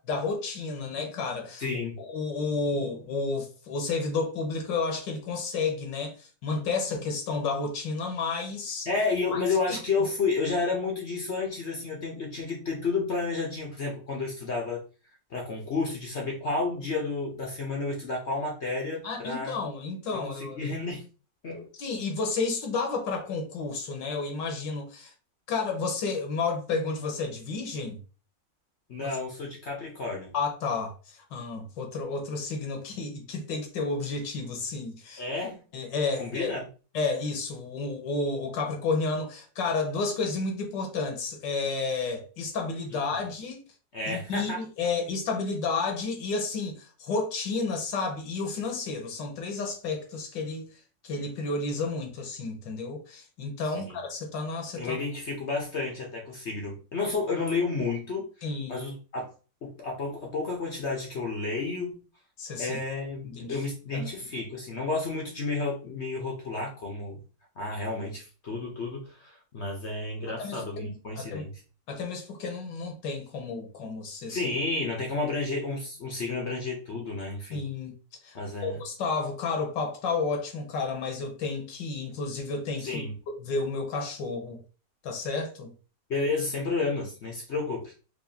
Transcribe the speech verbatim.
da rotina, né, cara? Sim. O, o, o, o servidor público, eu acho que ele consegue, né, manter essa questão da rotina mais, É, e eu, mas mais eu acho que eu fui, eu já era muito disso antes, assim, eu, tenho, eu tinha que ter tudo planejadinho, por exemplo, quando eu estudava para concurso, de saber qual dia do, da semana eu ia estudar qual matéria Ah, para então, então, conseguir eu- render. sim, e você estudava para concurso, né? Eu imagino. Cara, você, mal pergunte, você é de Virgem? Não, eu sou de Capricórnio. Ah, tá. Ah, outro, outro signo que, que tem que ter um objetivo, sim. É? É, é, Combina? é isso. O, o, o capricorniano, cara, duas coisas muito importantes: é, estabilidade É. e é, estabilidade e assim rotina, sabe? E o financeiro são três aspectos que ele que ele prioriza muito, assim, entendeu? Então, cara, Sim. você tá na, você Eu me tá identifico bastante até com o signo. Eu não sou, eu não leio muito, mas assim, o- a, o- a, pou- a pouca quantidade que eu leio, você se é, eu me identifica. identifico, assim. Não gosto muito de me, ro- me rotular como, ah, realmente, tudo, tudo, mas é Até engraçado, mesmo, muito até, coincidência. até mesmo porque não, não tem como, como ser cem Sim, não tem como abranger, um, um signo abranger tudo, né? Enfim, sim. mas Ô, é, Gustavo, cara, o papo tá ótimo, cara, mas eu tenho que ir. Inclusive, eu tenho que sim. ver o meu cachorro, tá certo? Beleza, sem problemas, nem se preocupe.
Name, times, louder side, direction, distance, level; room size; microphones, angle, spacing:
voice 1, 0.0-1.6 2.0-8.9 9.3-9.4 9.7-9.8 10.7-10.8 19.0-20.7 21.8-25.1 25.5-28.0 29.0-29.1 30.3-35.2 35.7-36.5 36.9-43.6 44.1-50.7 51.0-55.0 58.4-58.8 62.4-62.8 63.2-63.6 63.9-64.1 70.3-70.9 71.2-71.4 71.9-74.5 77.5-77.9 78.2-78.4 78.6-83.0 83.4-84.6 85.0-85.7, left 4 dB, 75° left, 1.6 m, -31 dB
voice 2, 1.6-2.0 8.8-14.8 15.3-19.6 20.1-21.1 21.4-21.7 28.9-30.3 35.2-35.6 36.2-36.7 42.9-43.0 43.9-44.9 53.8-54.0 54.8-59.3 59.6-61.9 62.6-67.2 67.6-71.5 74.3-77.6 78.3-78.8 82.8-83.1 86.1-87.9, left 3 dB, 50° left, 0.9 m, -31 dB
4.6 x 2.7 x 2.7 m
omnidirectional pair, 2.0 m